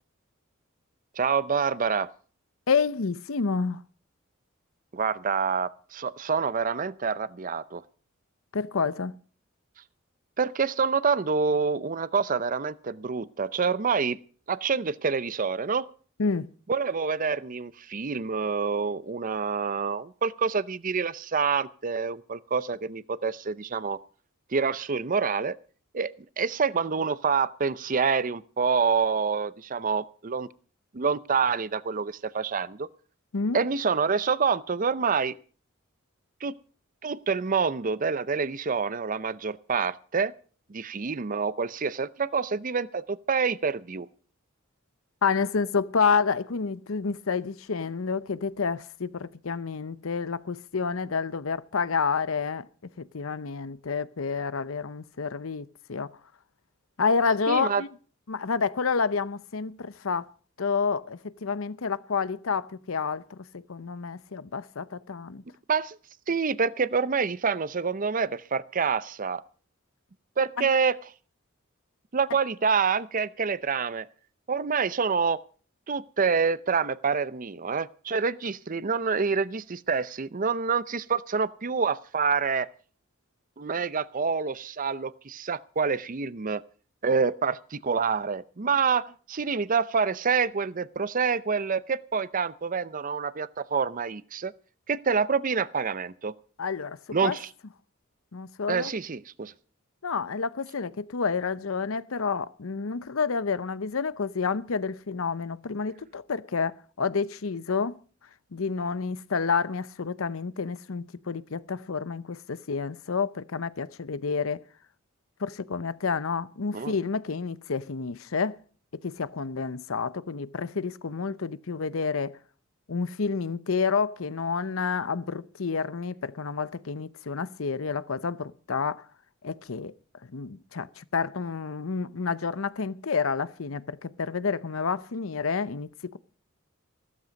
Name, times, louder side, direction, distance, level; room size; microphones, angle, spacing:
voice 1, 1.2-2.1 4.9-7.8 10.4-14.2 14.5-15.9 16.7-24.0 24.5-25.6 25.9-30.5 30.9-32.9 33.5-35.4 36.4-36.5 37.0-40.3 40.7-44.1 57.5-57.8 65.7-66.0 66.3-69.4 70.4-71.0 72.1-74.1 74.5-75.4 75.9-82.7 83.6-86.6 87.0-94.5 94.9-96.3 97.1-97.5 98.7-99.5 116.7-116.9, right 5 dB, 40° right, 0.6 m, -27 dB
voice 2, 2.7-3.8 8.5-9.1 16.2-16.5 33.3-33.6 45.2-52.7 53.0-56.1 57.0-57.9 58.3-60.3 60.6-63.4 63.7-65.4 70.6-70.7 96.6-97.4 98.3-98.9 100.0-108.0 108.5-114.6 115.4-118.6 118.9-122.4 122.9-129.0 129.4-129.9 130.3-136.2, left 5 dB, 75° left, 0.7 m, -29 dB
15.5 x 13.5 x 5.2 m
head